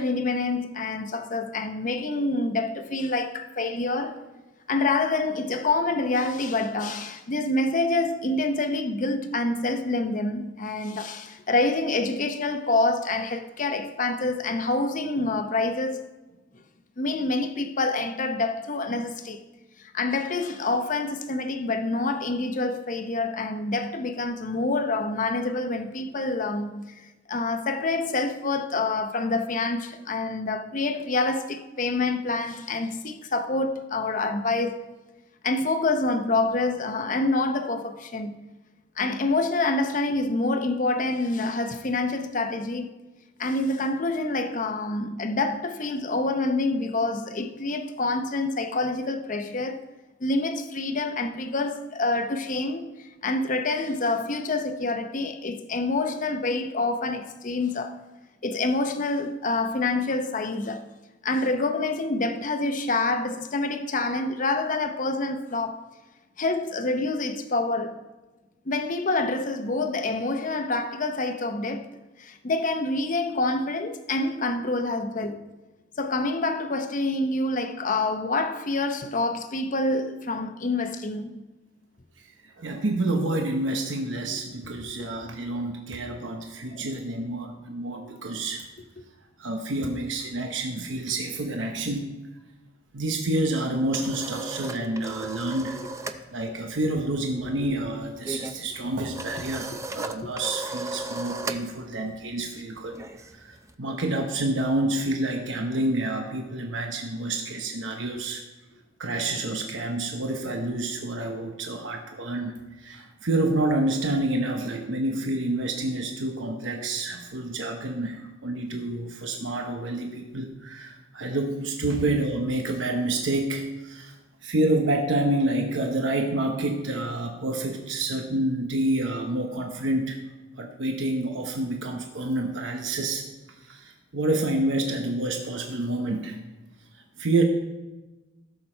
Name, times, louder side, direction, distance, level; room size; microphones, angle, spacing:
voice 1, 0.0-4.2 4.7-16.0 17.0-19.4 19.8-34.8 35.4-38.5 39.0-42.9 43.4-49.8 50.2-58.0 58.4-60.9 61.2-65.8 66.4-68.0 68.7-71.9 72.2-75.5 76.0-81.3 86.7-86.9 100.2-100.3, left 2 dB, 45° left, 0.8 m, -27 dB
voice 2, 82.6-88.6 89.4-92.1 92.9-95.8 96.3-103.0 103.3-108.4 109.0-124.1 124.4-130.2 130.6-133.2 133.7-136.4 137.2-137.4, right 2 dB, 90° right, 1.0 m, -28 dB
sound 1, 93.5-96.2 96.5-96.8 97.1-103.7, right 2 dB, 15° right, 0.6 m, -37 dB
16.0 x 6.9 x 4.5 m
head